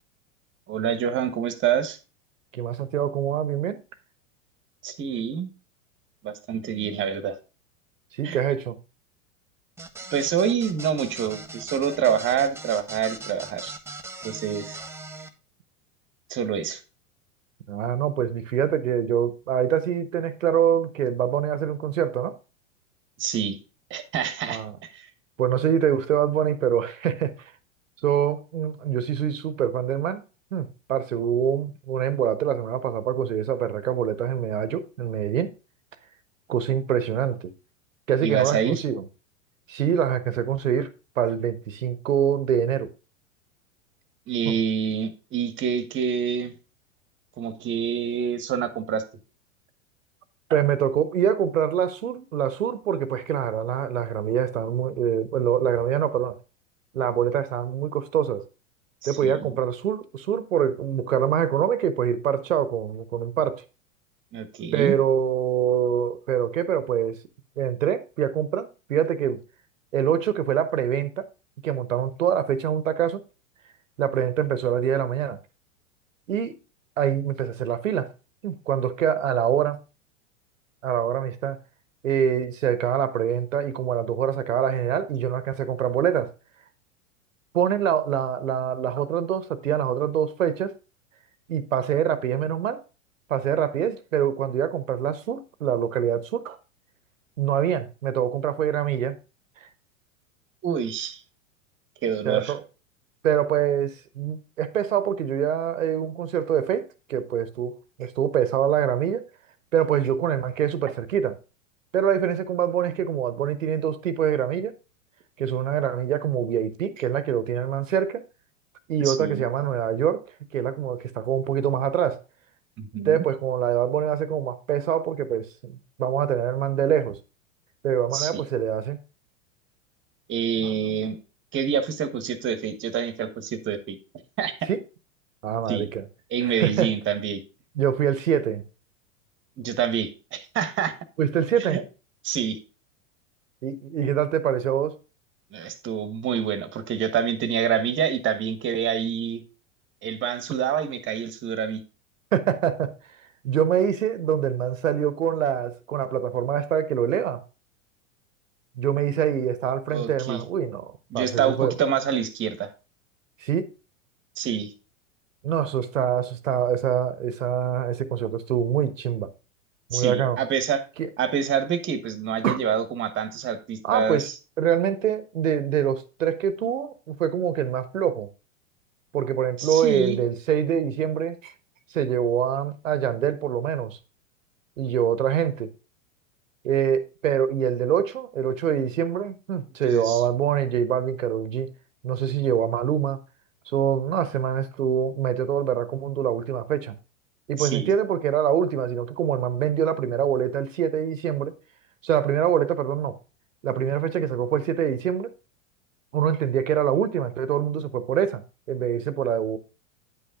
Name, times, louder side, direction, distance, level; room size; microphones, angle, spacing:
voice 1, 0.7-2.0 4.8-5.5 6.2-7.4 8.2-8.4 10.1-13.7 14.2-14.8 16.3-16.8 23.2-23.6 23.9-24.6 24.9-25.0 38.2-38.8 44.3-46.5 47.4-49.0 59.0-59.6 64.3-65.0 100.6-101.2 102.0-102.5 119.0-119.4 122.8-123.2 128.1-128.4 130.3-131.2 131.5-134.0 134.4-134.6 135.7-135.9 136.3-137.4 139.6-140.9 141.7-141.8 142.2-142.6 145.5-149.4 150.0-151.8 159.9-160.4 161.1-162.7 164.4-164.7 169.9-170.8 171.2-174.3 179.6-180.2 189.8-190.2 197.6-197.9, right 8 dB, 30° right, 1.2 m, -26 dB
voice 2, 2.5-3.8 8.2-8.8 17.7-22.4 24.5-24.7 25.4-27.5 28.0-30.2 30.5-35.5 36.5-37.5 38.1-39.0 39.7-40.9 41.2-42.9 44.5-44.6 50.5-56.4 56.9-58.4 59.1-63.6 64.7-67.2 67.6-69.4 69.9-71.2 71.6-73.2 74.0-75.4 76.3-76.6 77.0-78.1 78.4-79.8 80.8-81.6 82.0-86.3 87.5-90.8 91.5-92.8 93.3-96.6 97.4-99.2 99.6-99.7 102.2-102.6 103.2-109.2 109.7-111.4 111.9-114.7 115.4-118.2 118.9-120.2 120.5-122.2 123.0-127.2 127.8-129.0 134.6-134.8 135.4-136.0 136.4-136.9 137.8-138.6 141.2-141.8 143.6-145.0 152.3-152.9 153.4-157.4 158.8-161.7 163.4-163.7 165.4-169.3 169.9-170.4 171.0-171.1 172.4-172.6 173.8-174.3 174.6-178.3 179.1-181.5 181.9-184.0 184.8-185.7 186.6-191.7 192.0-193.2 193.7-196.9 197.5-201.5 202.0-203.2 203.6-205.3 206.1-208.4 208.7-209.6, right 9 dB, 75° right, 1.0 m, -25 dB
sound 1, 9.8-15.3, right 3 dB, 5° right, 0.7 m, -40 dB
9.6 x 5.6 x 3.5 m
figure-of-eight pair, 95°, 40 cm